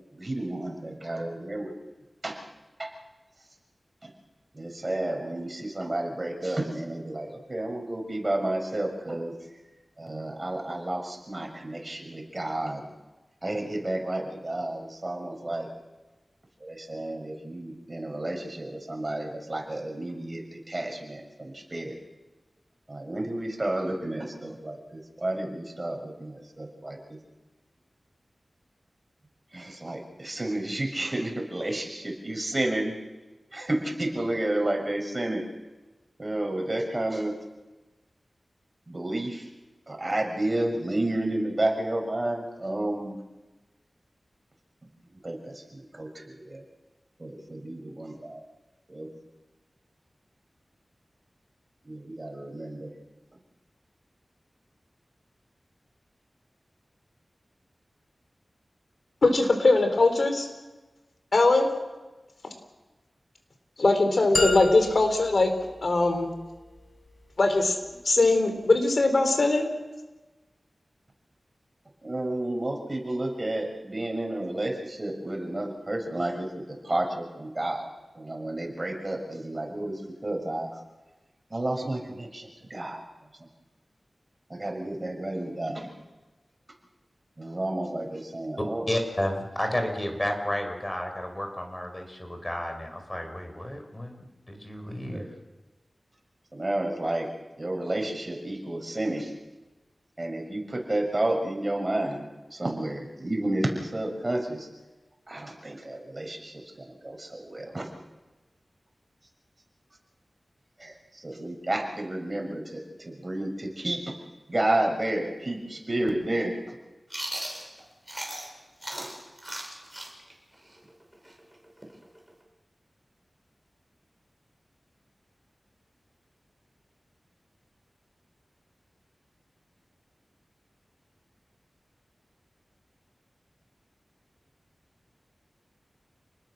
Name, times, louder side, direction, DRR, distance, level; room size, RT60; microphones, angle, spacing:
voice 1, 0.1-1.7 2.2-2.4 2.8-2.9 4.0-4.1 4.5-9.3 10.0-12.8 13.4-15.7 16.6-22.0 22.9-27.2 29.5-32.9 33.5-35.4 36.2-37.3 38.9-39.5 39.9-43.2 44.8-44.9 45.2-46.6 47.2-48.4 48.9-49.1 51.8-52.9 72.0-77.9 78.1-80.8 81.5-83.0 83.4-83.5 84.5-85.9 87.4-88.9 95.0-95.2 96.5-97.3 97.6-99.3 100.2-104.7 105.3-107.9 110.8-114.1 114.5-116.8 118.9-119.1, right 1 dB, 35° right, 2 dB, 6.5 m, -31 dB
voice 2, 59.2-60.5 61.3-61.7 63.8-65.5 65.8-66.3 67.4-67.8 68.0-69.7, left 2 dB, 75° left, 6 dB, 4.4 m, -21 dB
sound 1, 64.3-66.4, left 3 dB, 60° left, 5.6 m, -31 dB
voice 3, 88.9-95.2, left 1 dB, 25° left, 4 dB, 5.8 m, -32 dB
Chewing mastication, 117.1-118.5 118.8-122.4, right 1 dB, 10° right, 6.8 m, -37 dB
29.5 x 20.0 x 6.5 m, 1.1 s
wide cardioid pair, 55°, 0 cm